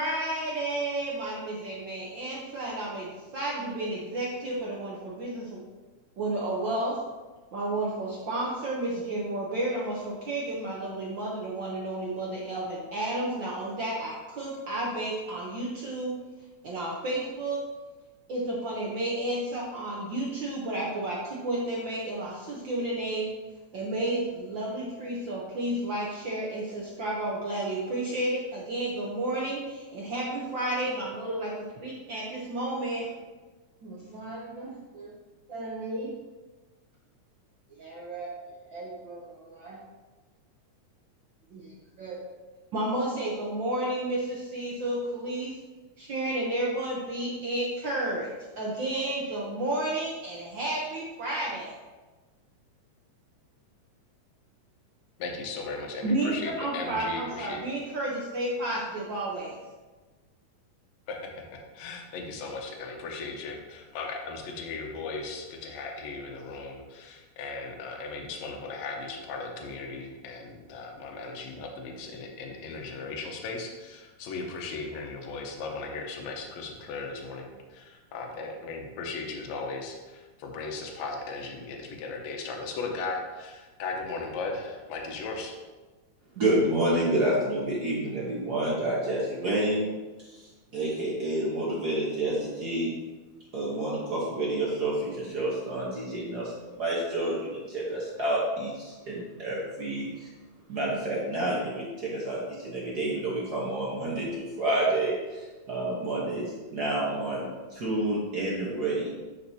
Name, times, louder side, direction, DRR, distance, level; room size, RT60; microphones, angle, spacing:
voice 1, 0.0-5.6 6.2-7.0 7.5-16.2 16.6-17.6 18.3-23.3 23.7-33.1 33.8-35.1 35.5-36.1 37.8-38.4 38.6-39.8 41.5-42.2 42.7-45.5 46.0-48.3 48.6-51.7 56.0-59.6, right 1 dB, 80° right, -4 dB, 1.0 m, -32 dB
voice 2, 55.2-57.6 61.1-61.4 61.7-85.6, left 3 dB, 70° left, 1 dB, 2.0 m, -37 dB
voice 3, 86.3-89.8 90.3-92.9 93.5-100.3 100.7-107.4 107.7-109.1, right 1 dB, 55° right, -6 dB, 1.1 m, -29 dB
9.7 x 5.2 x 2.8 m, 1.3 s
omnidirectional pair, 3.4 m